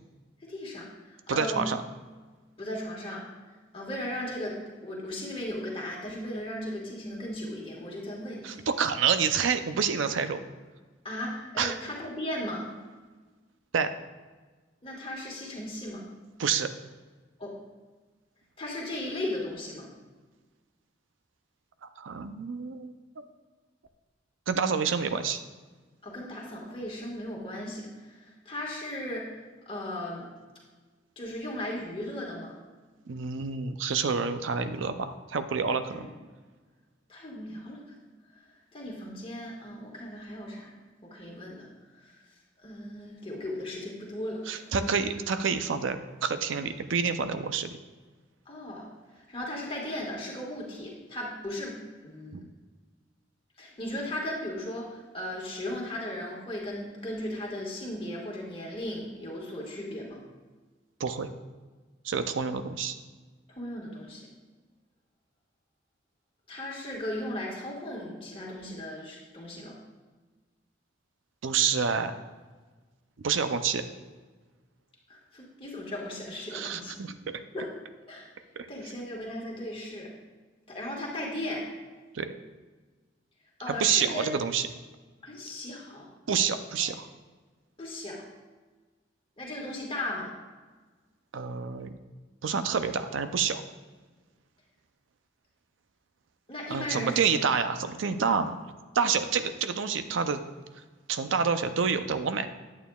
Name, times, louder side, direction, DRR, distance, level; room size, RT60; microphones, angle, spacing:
voice 1, 0.4-1.6 2.6-3.2 3.7-8.6 11.0-12.6 14.8-16.1 17.4-17.5 18.6-19.9 26.0-29.4 29.7-30.3 31.2-32.6 35.9-36.1 37.1-37.8 38.7-40.7 41.0-41.7 42.0-42.1 42.6-45.1 48.5-48.9 49.3-51.8 52.0-52.4 53.6-60.2 63.5-64.3 66.5-69.8 75.1-76.9 77.5-77.7 78.1-78.3 78.7-80.1 80.7-81.7 83.6-84.4 85.2-86.1 86.8-86.9 87.8-88.2 89.4-90.3 96.5-97.4, left 1 dB, 30° left, -2 dB, 1.6 m, -36 dB
voice 2, 1.3-1.8 8.4-10.4 11.6-11.8 13.7-13.9 16.4-16.7 22.0-22.9 24.5-25.4 33.1-36.1 44.5-47.8 52.3-52.4 61.0-61.3 62.0-62.9 71.4-72.2 73.2-73.9 76.5-77.1 78.6-78.7 82.1-82.3 83.7-84.7 86.3-87.1 91.3-91.9 92.4-93.6 96.7-98.6 98.9-100.4 101.1-102.5, right 6 dB, 85° right, 10 dB, 0.5 m, -28 dB
9.1 x 8.5 x 2.3 m, 1.3 s
head